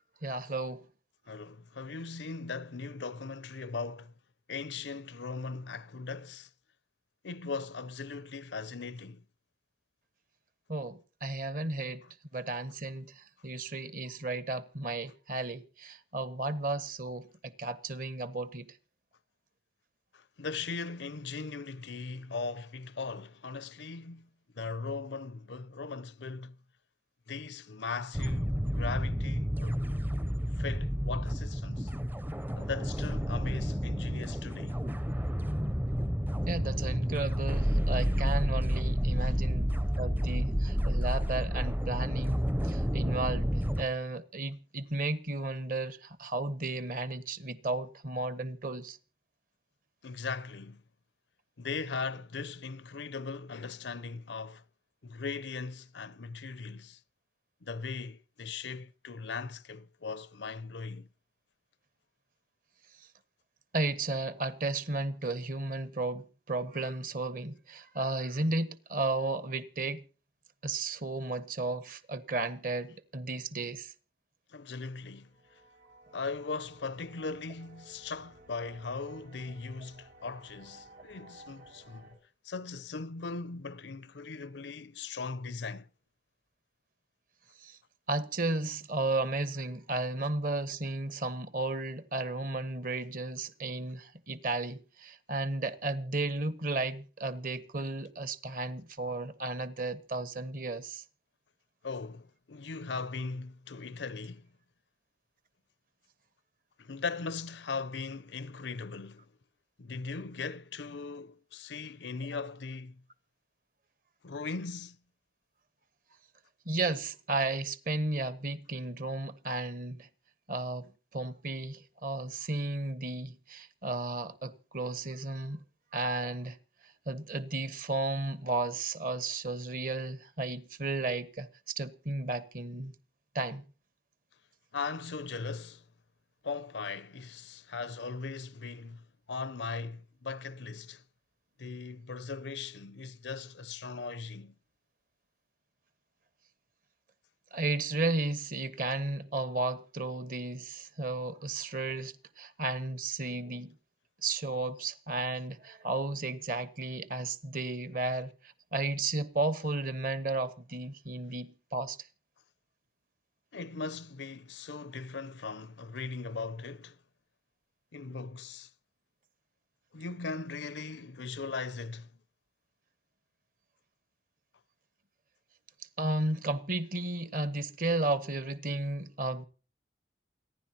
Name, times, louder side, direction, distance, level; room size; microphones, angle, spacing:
voice 1, 0.2-0.9 10.7-12.1 12.3-18.8 36.5-42.4 42.6-49.0 63.0-63.1 63.7-70.0 70.6-73.9 87.6-87.8 88.1-101.0 116.6-120.1 120.5-125.6 125.9-126.6 127.1-132.9 133.3-133.6 147.5-153.8 154.2-162.0 176.0-179.4, right 2 dB, 50° right, 1.3 m, -34 dB
voice 2, 1.3-4.1 4.5-6.5 7.2-9.3 20.1-26.6 27.3-29.9 30.6-31.9 32.6-34.8 39.2-39.3 50.0-50.8 51.6-54.6 55.0-57.0 57.6-61.1 74.5-75.6 76.1-82.2 82.4-85.9 101.8-104.5 106.8-109.3 109.8-113.0 114.2-115.0 134.7-135.8 136.4-141.0 141.6-144.6 163.5-167.0 167.9-168.7 169.9-172.1, left 4 dB, 90° left, 0.7 m, -39 dB
sound 1, 28.1-43.8, equal, 10° right, 0.6 m, -30 dB
sound 2, 74.7-82.2, right 2 dB, 70° right, 5.8 m, -56 dB
28.5 x 11.0 x 2.9 m
head